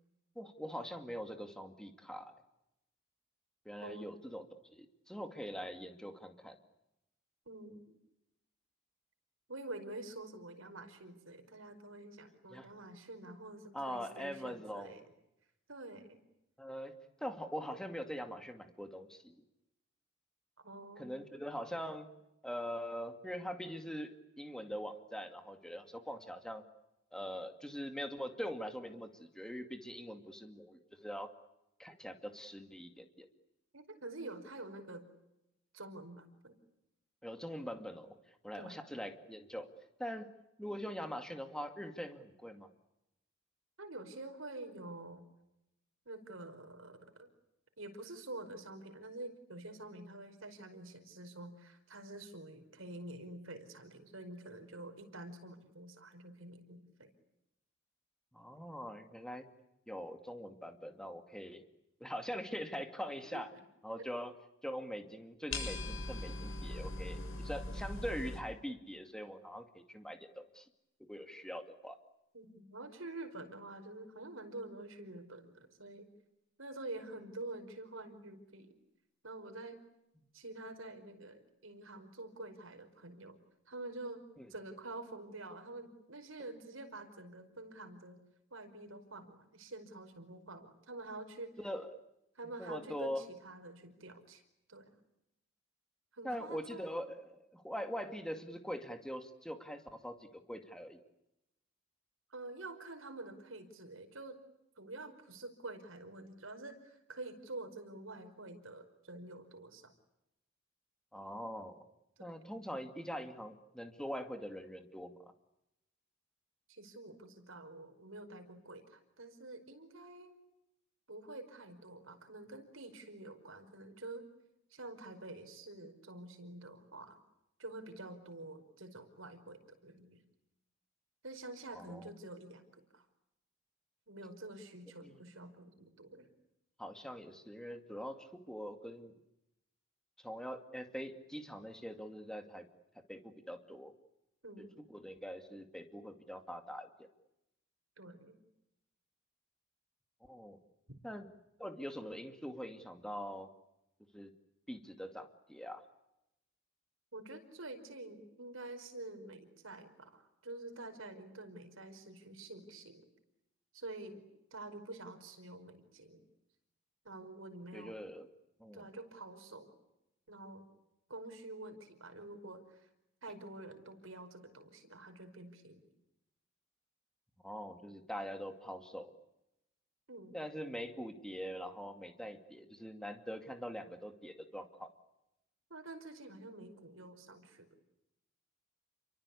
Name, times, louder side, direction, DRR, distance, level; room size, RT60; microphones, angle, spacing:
voice 1, 0.4-2.3 3.7-4.5 4.7-6.6 12.5-12.7 13.7-15.0 16.6-16.9 17.2-19.4 21.0-22.1 22.4-26.6 27.1-31.3 31.8-33.3 37.2-38.2 38.4-39.7 40.0-40.3 40.6-42.7 58.3-59.5 59.9-61.6 62.0-63.5 63.8-64.3 64.6-70.7 71.1-72.0 84.4-84.5 91.6-91.9 92.6-93.3 96.2-101.0 111.1-111.8 112.2-115.2 131.7-132.1 135.0-135.2 136.8-139.1 140.2-142.7 143.1-143.2 143.5-143.9 144.9-147.1 150.2-150.6 151.0-151.3 151.6-153.5 154.1-154.3 154.7-155.8 167.7-168.3 168.6-168.9 177.4-179.1 180.3-184.9, equal, 5° left, 6 dB, 2.3 m, -43 dB
voice 2, 7.5-8.0 9.5-15.0 15.7-16.2 20.6-21.1 33.7-35.1 35.7-36.6 38.5-38.8 43.8-45.2 46.1-47.3 47.8-57.1 63.3-63.4 64.0-64.1 72.3-76.1 76.6-78.7 79.2-79.8 80.3-83.4 83.7-84.2 84.5-88.2 88.5-91.6 92.4-94.4 94.7-94.9 96.1-96.9 102.3-104.4 104.8-109.9 112.2-112.3 116.7-120.4 121.1-124.2 124.7-127.2 127.6-130.2 131.2-132.6 132.9-133.1 134.1-136.3 144.4-144.8 148.0-148.4 157.1-163.0 163.7-164.2 164.5-166.2 167.1-168.0 168.7-169.7 170.3-170.7 171.1-172.9 173.2-175.8 180.1-180.3 185.7-187.7, right 2 dB, 85° right, 7 dB, 5.1 m, -48 dB
sound 1, 65.5-68.4, left 2 dB, 85° left, 6.7 m, -40 dB
29.5 x 23.5 x 8.5 m, 0.85 s
head